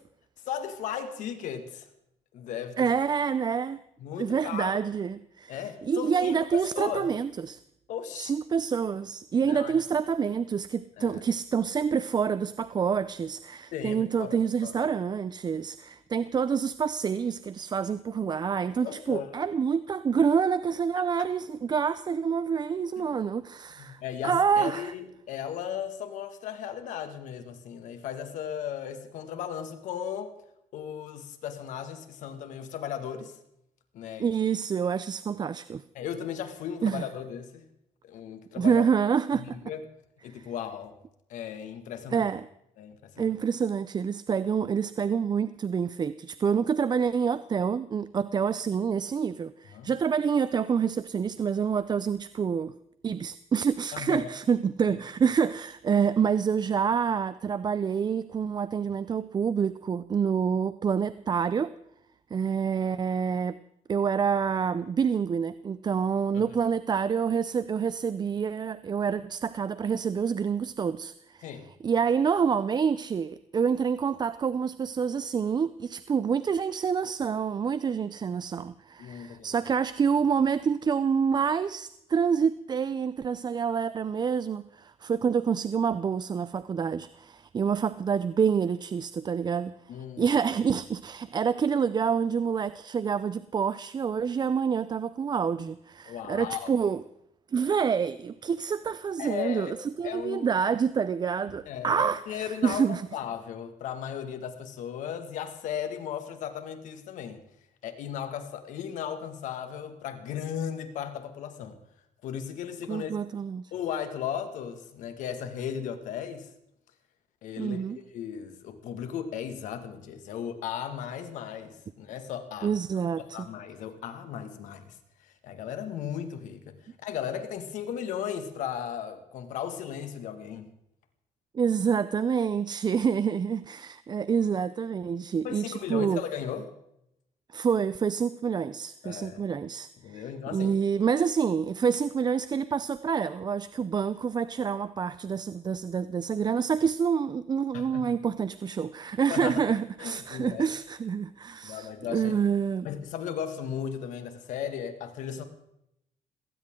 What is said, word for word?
Só de flight ticket. Deve ter É, né? É muito caro. verdade. É, E, são e ainda cinco tem os pessoas. tratamentos. Oxi. Cinco pessoas. E ainda tem os tratamentos que, tão, que estão sempre fora dos pacotes. Tem, Sempre to- fora tem os dos pacotes. restaurantes. Tem todos os passeios que eles fazem por lá. Então, tipo, Aham. é muita grana que essa galera es- gasta de uma vez, mano. É, e a Ah! série, ela só mostra a realidade mesmo, assim, né? E faz essa, esse contrabalanço com os personagens que são também os trabalhadores, né? Que Isso, eu acho isso fantástico. é, eu também já fui um trabalhador desse, um que trabalhava na gringa, e tipo, uau, é impressionante. É, É é impressionante. impressionante. Eles pegam, eles pegam muito bem feito. Tipo, eu nunca trabalhei em hotel, em hotel assim, nesse nível. Já Aham. trabalhei em hotel como recepcionista, mas é um hotelzinho tipo Ibis. Aham. Então, é, mas eu já trabalhei com atendimento ao público no Planetário. É, eu era bilíngue, né? Então, no Aham. Planetário eu, rece- eu recebia, eu era destacada para receber os gringos todos. Sim. E aí, normalmente, eu entrei em contato com algumas pessoas assim, e, tipo, muita gente sem noção, muita gente sem noção. Muita gente Só que eu sabe. acho que o momento em que eu mais transitei entre essa galera mesmo foi quando eu consegui uma bolsa na faculdade. E uma faculdade bem elitista, tá ligado? E Hum. aí, era aquele lugar onde o moleque chegava de Porsche hoje e amanhã tava com Audi. Era Uau! tipo, véi, o que que você tá fazendo? É, Você tem é a minha um, idade, tá ligado? é, é um dinheiro inalcançável para a maioria das pessoas, e a série mostra exatamente isso também. É inalcança- inalcançável para grande parte da população. Por isso que eles ficam nesse. Completamente. O White Lotus, né, que é essa rede de hotéis, Uhum. eles. O público é exatamente esse. É o A mais mais. Não é só A. Só Exato. A mais. É o A mais mais. É a galera muito rica. É a galera que tem cinco milhões para comprar o silêncio de alguém. Exatamente. É, exatamente. Foi E cinco milhões que ela tipo, ganhou? foi, foi cinco milhões. Foi cinco É, milhões. entendeu? Então, assim, E, mas assim, foi cinco milhões que ele passou para ela. Lógico que o banco vai tirar uma parte dessa, dessa, de- dessa grana, só que isso não, não, não é importante pro show. não é. Não, mas eu achei. Mas sabe o que eu gosto muito também dessa série? É a trilha sonora.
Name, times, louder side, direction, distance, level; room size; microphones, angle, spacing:
voice 1, 0.5-1.9 2.3-2.8 4.0-4.8 5.5-7.1 7.9-8.3 9.4-9.7 11.0-11.2 13.7-14.4 14.6-14.7 18.8-19.3 21.0-21.1 23.0-23.2 23.8-30.3 30.7-33.4 33.9-34.3 35.9-37.7 38.0-38.9 39.4-39.8 40.2-40.9 41.3-42.3 42.8-43.3 49.7-49.9 53.9-54.3 54.9-55.0 66.3-66.4 71.4-71.7 79.0-79.5 89.9-90.2 96.1-96.7 99.2-99.8 100.0-100.5 101.7-107.4 107.8-111.8 112.2-113.1 113.7-116.5 117.4-117.8 118.1-122.7 123.2-125.0 125.2-130.7 135.4-136.7 139.0-139.4 140.0-140.7 147.7-148.1 149.3-149.6 150.0-150.7 151.6-152.3 152.8-155.4, left 9 dB, 80° left, 2.0 m, -36 dB
voice 2, 2.8-3.8 4.2-7.6 8.2-24.9 34.2-35.8 36.8-37.0 38.6-39.6 40.3-40.5 42.1-42.5 43.2-52.7 53.0-61.7 62.3-63.6 63.9-71.5 71.8-89.7 90.2-97.0 97.5-103.0 112.9-113.7 117.6-118.0 122.6-123.5 131.5-136.2 137.5-140.2 140.5-152.9, right 6 dB, 35° right, 0.6 m, -27 dB
20.5 x 18.0 x 3.8 m
cardioid pair, 105°, 13 cm